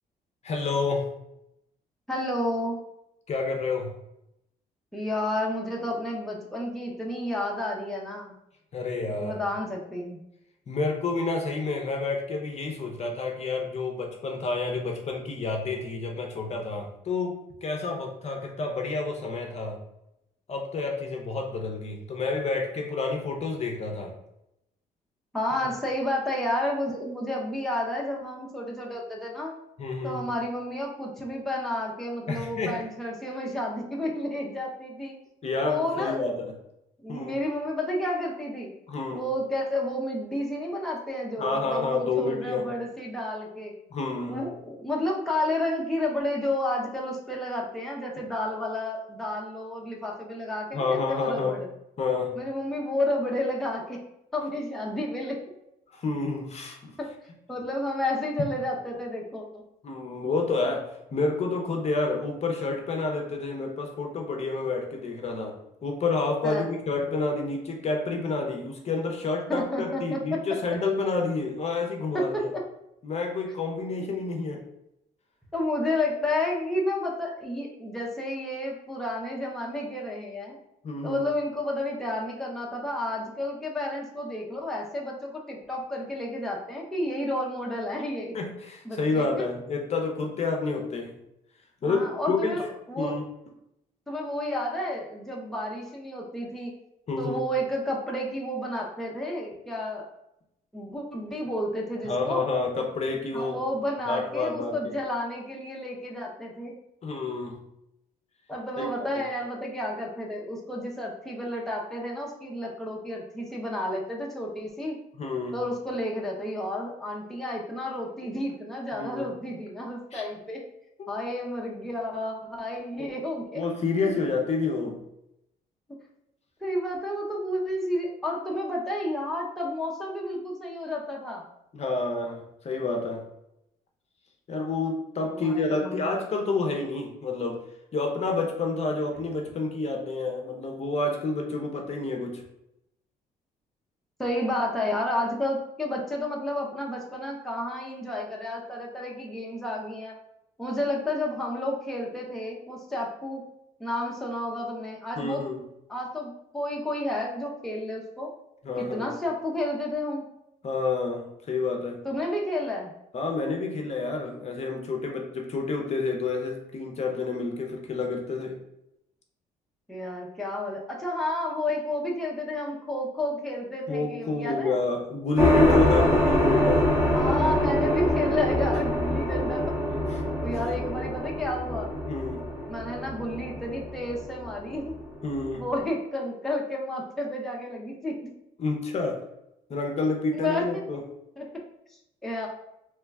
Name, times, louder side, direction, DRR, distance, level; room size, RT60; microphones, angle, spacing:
voice 1, 0.4-1.1 3.3-3.9 8.7-9.4 10.7-19.8 20.5-24.1 29.8-30.2 32.3-32.8 35.4-36.5 37.1-37.3 38.9-39.2 41.4-42.6 43.9-44.4 50.7-51.6 52.0-52.4 55.9-56.9 59.8-72.5 73.0-74.6 80.8-81.3 88.3-91.1 91.8-92.6 93.0-93.2 97.1-97.4 102.0-103.5 104.1-104.9 107.0-107.6 108.8-109.2 115.2-115.6 119.0-119.3 120.1-120.2 121.0-121.1 123.0-123.1 123.6-125.0 131.7-133.2 134.5-137.6 137.9-142.4 155.2-155.6 158.6-159.1 160.6-162.0 163.1-168.6 173.9-176.9 180.1-180.2 182.1-182.4 185.2-185.6 188.6-189.2 189.7-191.0, left 3 dB, 40° left, 2 dB, 0.6 m, -29 dB
voice 2, 2.1-2.8 4.9-8.3 9.1-10.2 25.3-29.5 30.0-35.2 35.6-36.2 37.0-38.7 39.1-43.7 44.3-51.7 52.4-54.0 54.3-55.4 57.0-57.1 57.5-59.6 66.4-66.7 69.5-70.6 72.1-72.4 75.5-80.6 81.0-88.3 88.8-89.3 91.9-93.1 94.1-96.7 97.2-100.1 100.7-102.4 103.3-106.7 108.5-115.0 115.5-120.6 121.1-123.6 126.6-131.4 135.3-136.0 144.2-150.2 150.6-153.4 153.8-155.4 155.9-158.3 158.8-160.3 162.0-162.9 169.9-174.8 177.1-179.7 180.4-181.9 182.7-185.0 185.6-188.3 190.3-190.8 191.4-191.5 192.2-192.5, left 1 dB, ahead, -2 dB, 0.6 m, -31 dB
sound 1, 175.4-185.5, equal, 20° right, 1.1 m, -25 dB
3.0 x 2.2 x 3.4 m, 0.82 s
cardioid pair, 100°, 16 cm